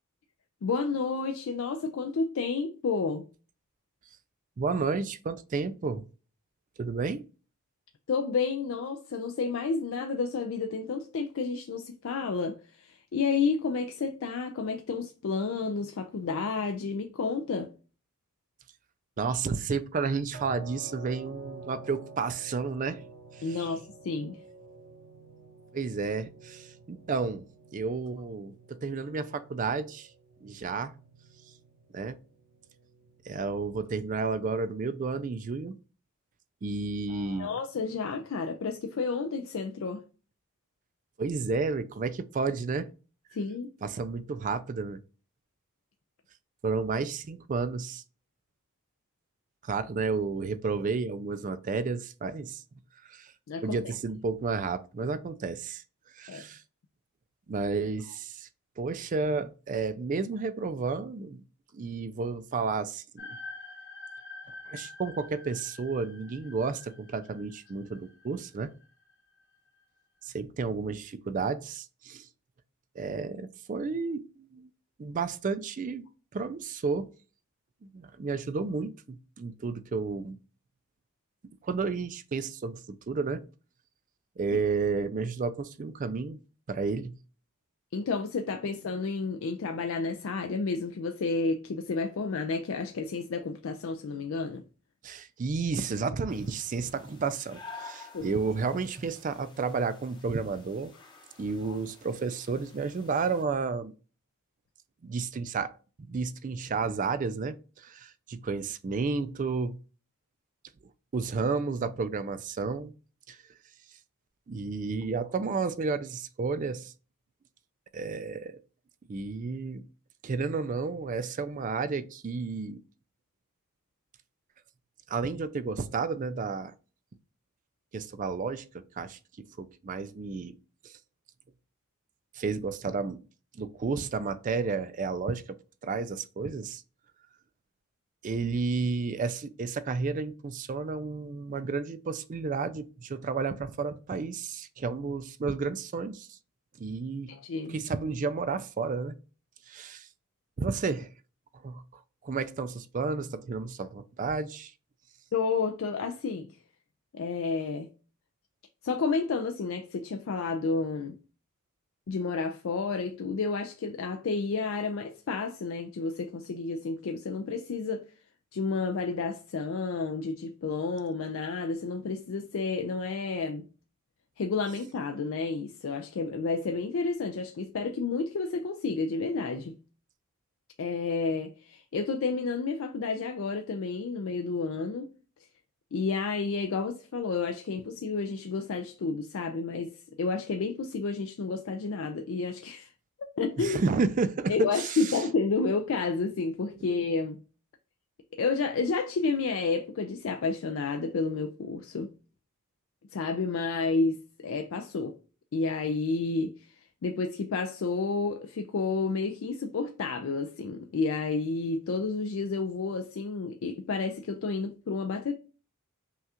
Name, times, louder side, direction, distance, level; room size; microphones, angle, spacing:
voice 1, 0.6-3.2 8.1-17.7 23.4-24.4 37.1-40.0 43.3-43.7 53.5-53.8 56.3-56.4 87.9-94.6 98.1-98.3 101.7-101.8 147.3-147.8 155.3-156.5 157.1-157.9 158.8-161.1 162.1-168.0 168.5-173.6 174.4-179.8 180.8-185.1 185.9-192.9 193.4-193.8 194.5-197.4 198.3-202.1 203.1-205.1 205.5-206.7 207.0-215.3, left 4 dB, 60° left, 0.4 m, -30 dB
voice 2, 4.6-6.0 6.8-7.3 19.2-23.1 23.3-23.6 25.7-27.5 27.7-30.1 30.4-30.9 31.9-32.2 33.2-35.7 36.6-37.5 41.2-42.9 43.8-45.0 46.6-48.0 49.6-52.6 53.0-53.3 53.6-55.8 56.1-56.6 57.5-58.5 58.8-61.4 61.7-63.4 64.7-68.7 70.2-72.3 73.0-74.7 75.0-77.1 77.8-80.4 81.6-83.4 84.4-86.4 86.7-87.1 95.0-100.9 101.4-103.9 105.0-109.8 111.1-112.9 113.3-113.4 114.5-116.9 117.9-118.6 119.1-119.8 120.2-122.8 125.1-126.7 127.9-129.2 129.6-130.6 130.8-131.0 132.3-133.2 133.5-135.4 135.8-136.8 138.2-146.4 146.8-147.3 147.7-149.2 149.7-150.1 150.6-151.1 151.5-151.8 152.2-154.7 193.6-195.2, right 4 dB, 35° right, 0.3 m, -32 dB
sound 1, 20.3-33.3, right 4 dB, 90° right, 0.8 m, -50 dB
sound 2, 63.2-69.4, left 3 dB, 45° left, 1.4 m, -47 dB
sound 3, 96.3-103.4, left 4 dB, 20° left, 0.8 m, -51 dB
5.6 x 2.4 x 2.8 m
head